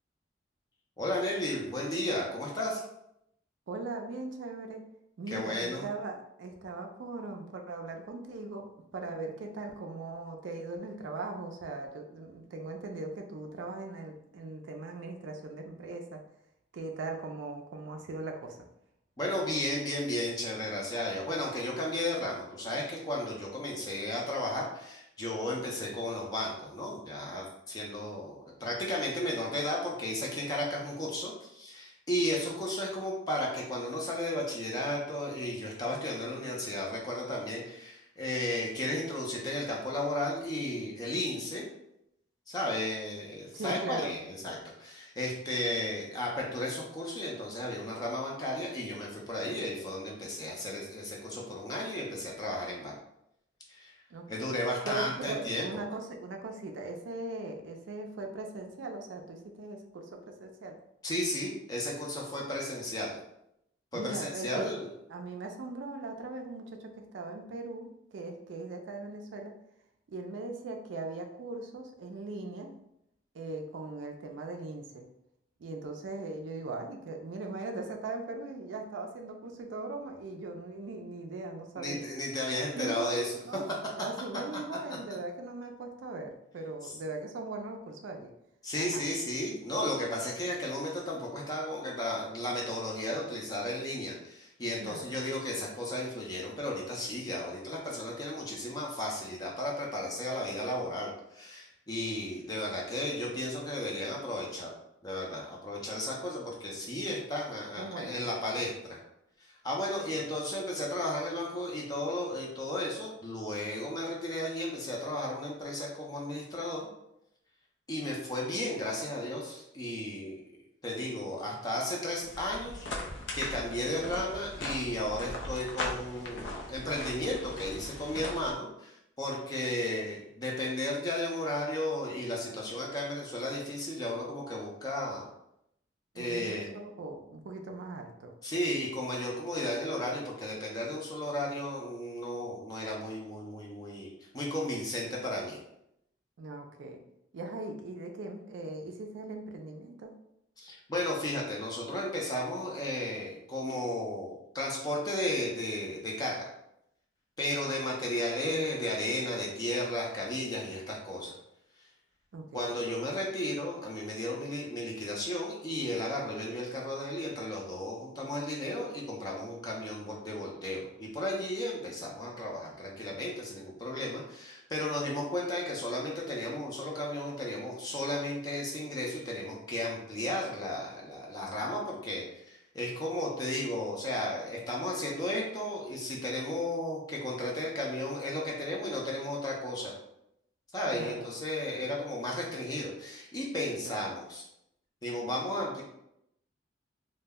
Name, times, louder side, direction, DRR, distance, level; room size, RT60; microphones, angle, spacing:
voice 1, 1.0-2.8 5.3-5.8 19.2-41.7 42.5-53.0 53.7-54.0 54.3-55.8 61.0-63.2 63.9-64.9 81.8-83.4 86.8-86.9 88.6-104.7 105.0-109.0 109.6-116.9 117.9-120.4 120.8-122.9 123.3-135.3 136.1-136.7 138.4-144.1 144.3-145.6 150.6-156.4 157.4-161.4 162.5-189.9 190.7-194.5 195.0-195.8, left 1 dB, 20° left, -2 dB, 0.5 m, -34 dB
voice 2, 3.7-4.8 5.2-16.2 16.7-18.6 43.5-44.2 54.1-54.5 54.8-60.8 63.9-64.7 65.1-69.5 70.1-72.7 73.3-75.1 75.6-82.0 82.8-88.3 88.7-89.0 94.8-95.2 107.8-108.2 108.6-108.7 110.1-110.2 136.1-138.3 146.4-147.0 147.3-150.1 162.3-162.6 190.9-191.3 193.8-194.0, right 3 dB, 80° right, 4 dB, 0.4 m, -40 dB
sound 1, 122.2-128.5, left 2 dB, 80° left, 0.5 m, -39 dB
2.2 x 2.0 x 3.4 m, 0.79 s
head